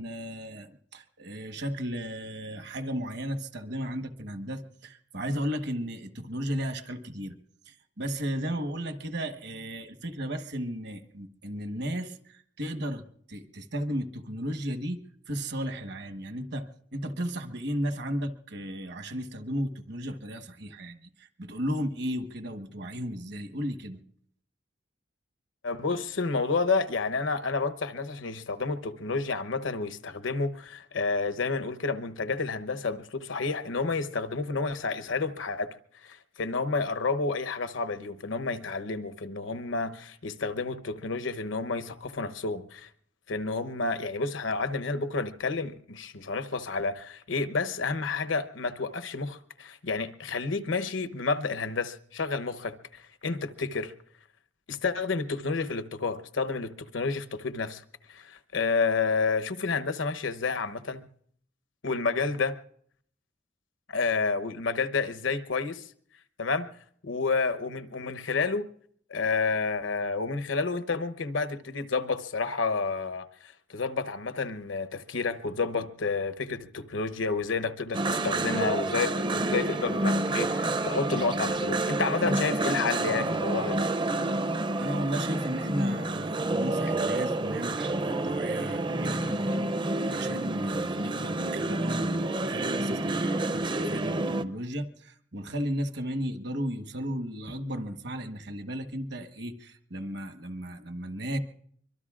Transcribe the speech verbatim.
آه، آه، شكل آه، حاجه معينه تستخدمها عندك في الهندسه. فعايز اقول لك ان التكنولوجيا ليها اشكال كتير. بس زي ما بقول لك كده، آه، الفكره بس ان ان الناس تقدر ت- تستخدم التكنولوجيا دي في الصالح العام. يعني انت انت بتنصح بايه الناس عندك آه، عشان يستخدموا التكنولوجيا بطريقه صحيحه؟ يعني بتقول لهم ايه وكده وبتوعيهم ازاي؟ قول لي كده. بص، الموضوع ده يعني انا انا بنصح الناس عشان يستخدموا التكنولوجيا عامه، ويستخدموا آه زي ما نقول كده منتجات الهندسه باسلوب صحيح، ان هم يستخدموه في ان هو يسا- يساعدهم في حياتهم، في ان هم يقربوا اي حاجه صعبه ليهم، في ان هم يتعلموا، في ان هم يستخدموا التكنولوجيا في ان هم يثقفوا نفسهم، في ان هم يعني. بص، احنا لو قعدنا من هنا لبكره نتكلم مش مش هنخلص على ايه. بس اهم حاجه ما توقفش مخك، يعني خليك ماشي بمبدأ الهندسه، شغل مخك، انت ابتكر، استخدم التكنولوجيا في الابتكار، استخدم التكنولوجيا في تطوير نفسك. آه شوف الهندسة ماشية ازاي عامة، والمجال ده آه والمجال ده ازاي كويس. تمام. و- ومن ومن خلاله آه ومن خلاله انت ممكن بقى تبتدي تظبط الصراحة، تظبط عامة تفكيرك، وتظبط آه، فكرة التكنولوجيا، وازاي انك تقدر تستخدمها، وازاي وازاي تقدر انك ايه تحط النقط على الحروف. انت عامة شايف ايه الحل يعني في الموضوع ده؟ انا والله شايف ان احنا ننصح الناس ونعمل حملات توعية ليهم عشان نقدر نخليهم يدخلوا يستخدموا ويستفادوا من التكنولوجيا، ونخلي الناس كمان يقدروا يوصلوا لأكبر منفعة. لأن خلي بالك أنت إيه، لما لما لما الناس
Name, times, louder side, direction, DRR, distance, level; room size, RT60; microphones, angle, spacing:
voice 1, 0.0-7.4 7.7-13.0 13.3-15.0 15.3-24.0 84.8-101.4, equal, 60° right, 8 dB, 1.3 m, -35 dB
voice 2, 25.6-35.7 36.0-42.9 43.3-53.9 54.7-57.8 58.1-61.1 61.8-62.6 63.9-65.8 66.4-66.7 67.0-68.7 69.1-83.9, left 4 dB, 85° left, 12 dB, 0.9 m, -30 dB
sound 1, 77.9-94.4, right 2 dB, 25° right, 0.5 m, -29 dB
24.5 x 23.0 x 2.5 m, 0.64 s
head